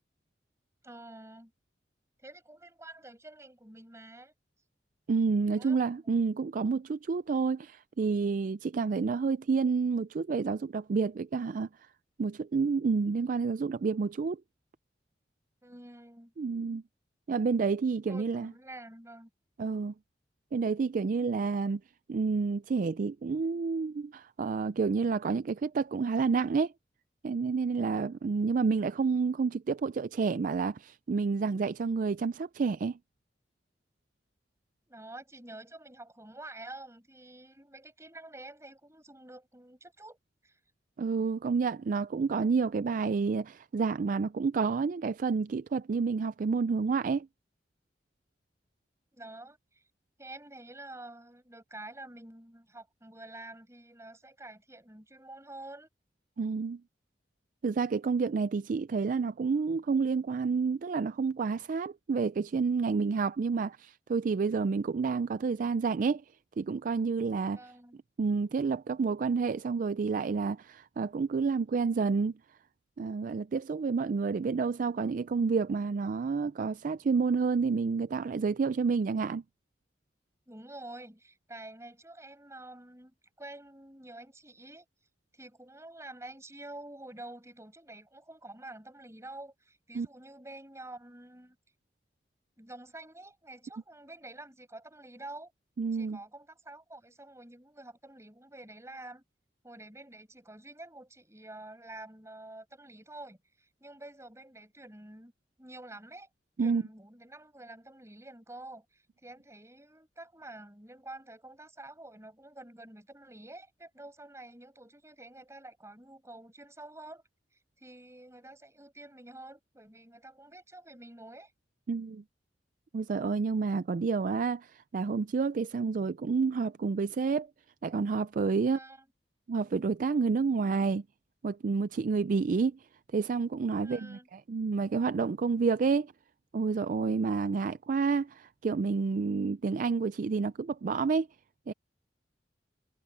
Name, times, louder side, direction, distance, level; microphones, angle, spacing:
voice 1, 0.8-1.5 2.2-4.3 5.5-5.9 15.6-16.3 18.1-19.3 34.9-40.2 40.4-40.6 49.1-49.8 50.2-55.9 67.5-68.0 80.5-84.9 85.3-91.6 92.6-95.5 95.9-99.2 99.6-105.3 105.6-106.3 106.6-117.2 117.8-121.5 128.7-129.1 133.8-134.3, right 2 dB, 15° right, 6.8 m, -48 dB
voice 2, 5.1-11.7 12.2-14.4 16.4-16.8 17.3-18.5 19.6-19.9 20.5-21.8 22.1-26.7 27.2-33.0 41.0-47.3 56.4-56.8 57.6-66.2 66.6-67.6 68.2-72.3 73.0-79.4 89.9-90.1 95.8-96.2 106.6-106.8 121.9-122.2 122.9-127.5 127.8-128.8 129.5-131.0 131.4-132.8 133.1-136.1 136.5-141.3 141.7-141.8, right 5 dB, 50° right, 0.4 m, -29 dB
head